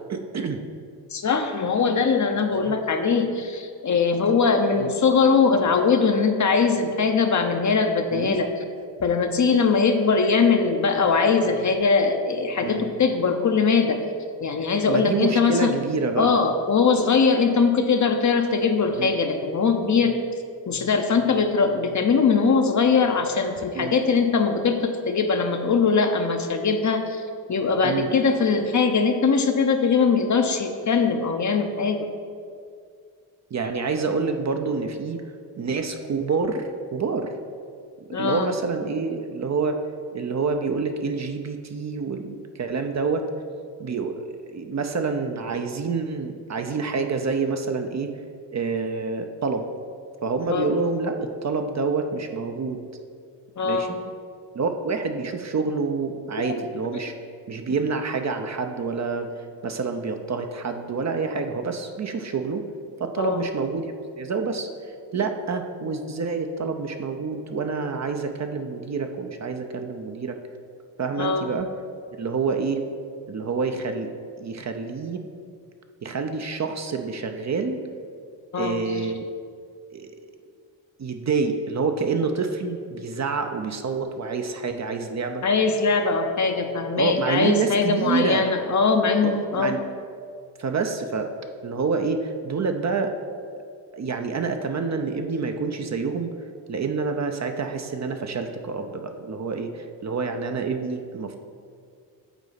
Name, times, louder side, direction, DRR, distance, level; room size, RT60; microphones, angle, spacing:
voice 1, 0.1-0.6 2.6-2.7 4.7-4.9 8.1-8.3 12.6-12.8 14.9-16.3 18.9-19.1 23.7-23.9 27.8-28.1 33.5-35.2 35.6-37.3 38.0-39.8 40.1-43.3 43.8-48.1 48.5-49.7 50.2-52.8 53.6-54.0 54.5-57.1 57.5-59.3 59.6-62.7 63.0-70.4 71.0-71.7 72.2-72.8 73.3-74.1 74.4-75.2 76.0-77.8 78.6-79.3 79.9-80.1 81.0-85.4 87.0-88.5 89.2-89.8 90.6-91.3 91.6-93.1 93.9-96.3 96.7-101.4, right 4 dB, 35° right, 6 dB, 0.6 m, -27 dB
voice 2, 1.1-8.5 9.0-14.0 14.4-15.7 16.2-20.2 20.7-27.2 27.5-32.1 38.1-38.5 50.5-50.8 53.6-53.9 56.4-56.6 56.9-57.0 63.2-63.5 71.2-71.5 78.5-78.8 85.4-89.8, left 5 dB, 40° left, 6 dB, 0.7 m, -21 dB
8.1 x 4.0 x 4.0 m, 2.2 s
supercardioid pair, 45°, 46 cm